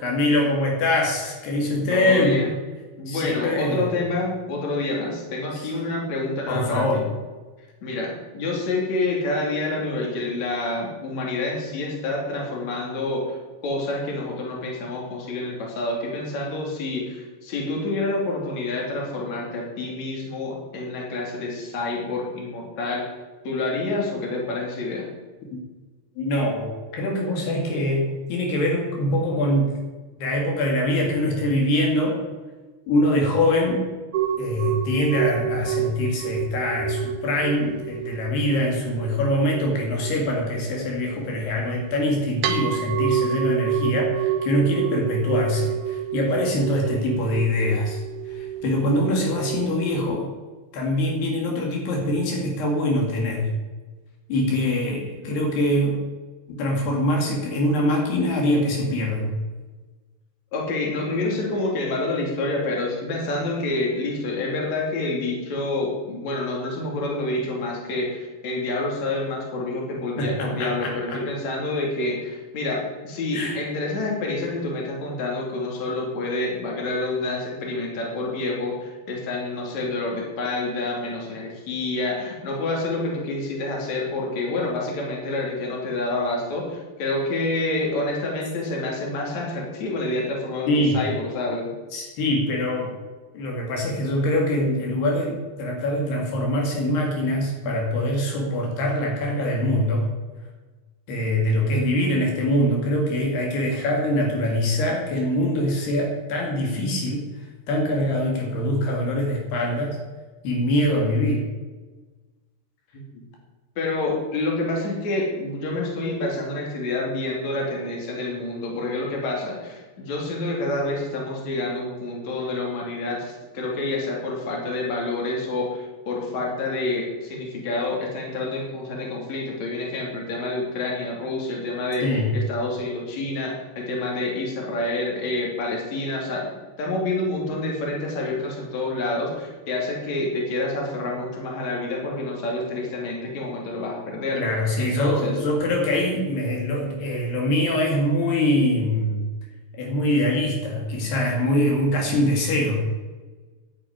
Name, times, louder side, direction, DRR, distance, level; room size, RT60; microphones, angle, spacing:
voice 1, 0.0-2.4 3.1-3.9 5.5-5.7 6.5-7.0 25.5-25.6 26.2-29.8 30.2-32.2 32.8-33.8 34.4-48.0 48.3-50.3 50.7-53.5 54.3-56.0 56.5-59.4 70.2-71.2 73.3-73.6 90.7-91.0 91.9-92.9 93.3-100.1 101.1-107.3 107.7-110.0 110.4-111.4 132.0-132.3 144.3-149.3 149.7-152.8, left 1 dB, 75° left, 0 dB, 4.4 m, -23 dB
voice 2, 1.9-2.5 3.0-7.0 7.8-23.1 23.4-25.1 55.2-55.4 60.5-91.7 112.9-113.0 113.8-132.1 132.3-136.5 136.8-144.4 144.8-145.4, left 2 dB, 45° left, -1 dB, 3.9 m, -28 dB
sound 1, 34.1-50.0, right 10 dB, 75° right, 1.8 m, -29 dB
10.5 x 8.8 x 9.4 m, 1.3 s
omnidirectional pair, 4.7 m